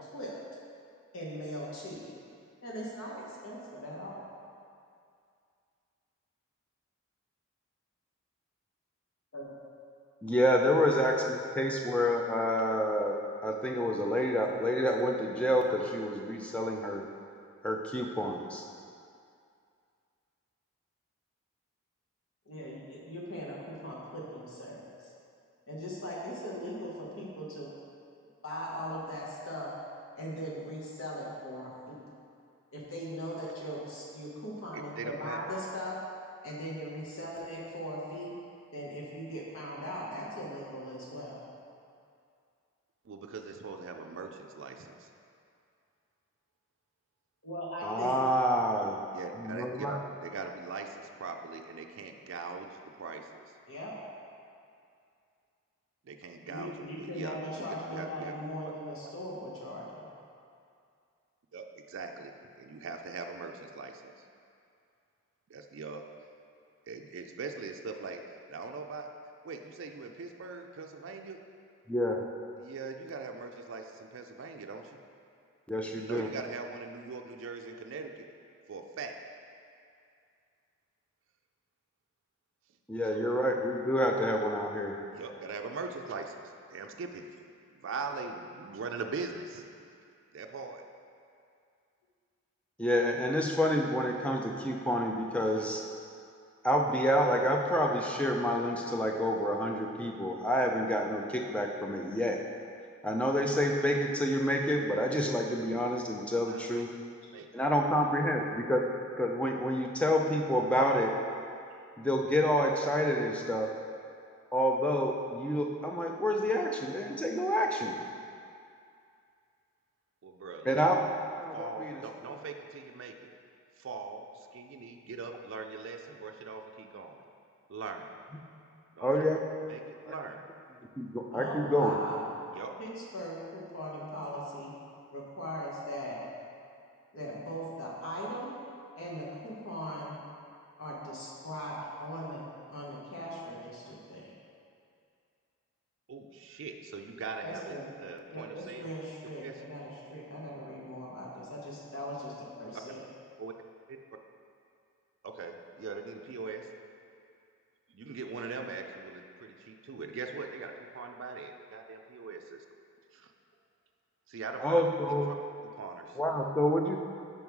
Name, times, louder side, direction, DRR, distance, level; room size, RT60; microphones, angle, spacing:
voice 1, 1.1-2.2 2.6-4.2 9.3-9.5 22.5-24.8 25.7-27.7 28.4-29.7 30.2-32.0 32.7-35.9 36.4-38.3 38.7-41.4 47.4-48.1 53.7-53.9 56.5-60.0 131.3-132.2 132.8-134.7 135.1-136.2 137.1-138.5 139.0-140.2 140.8-144.2 147.4-147.9 148.2-153.0, equal, 75° left, -4 dB, 1.3 m, -39 dB
voice 2, 10.2-13.2 13.4-17.1 17.6-18.6 47.8-49.0 49.4-49.9 71.9-72.2 75.7-76.3 82.9-84.9 92.8-95.8 96.6-102.4 103.0-106.9 107.5-108.8 109.2-111.1 112.0-113.7 114.5-118.0 120.6-121.0 121.4-122.0 129.0-129.4 130.1-130.2 131.0-132.0 164.6-165.3 166.2-167.0, equal, 5° left, 1 dB, 0.4 m, -28 dB
voice 3, 34.7-35.4 43.0-45.0 49.1-53.4 56.0-58.3 58.6-58.7 61.5-62.3 62.6-64.1 65.5-66.0 66.9-68.2 68.5-69.1 69.4-71.4 72.6-75.0 76.0-78.1 78.7-79.2 85.1-86.4 86.7-87.2 87.7-89.6 90.3-90.8 106.5-106.9 107.3-107.5 120.2-120.7 121.5-123.3 123.8-127.2 127.7-128.1 129.0-129.1 129.7-130.4 132.5-132.7 146.1-148.9 149.4-149.5 153.4-153.5 153.9-154.0 155.2-156.7 157.9-162.6 163.1-163.3 164.3-164.8 165.6-166.2, right 4 dB, 65° right, 4 dB, 0.4 m, -41 dB
5.4 x 5.4 x 4.6 m, 2.4 s
head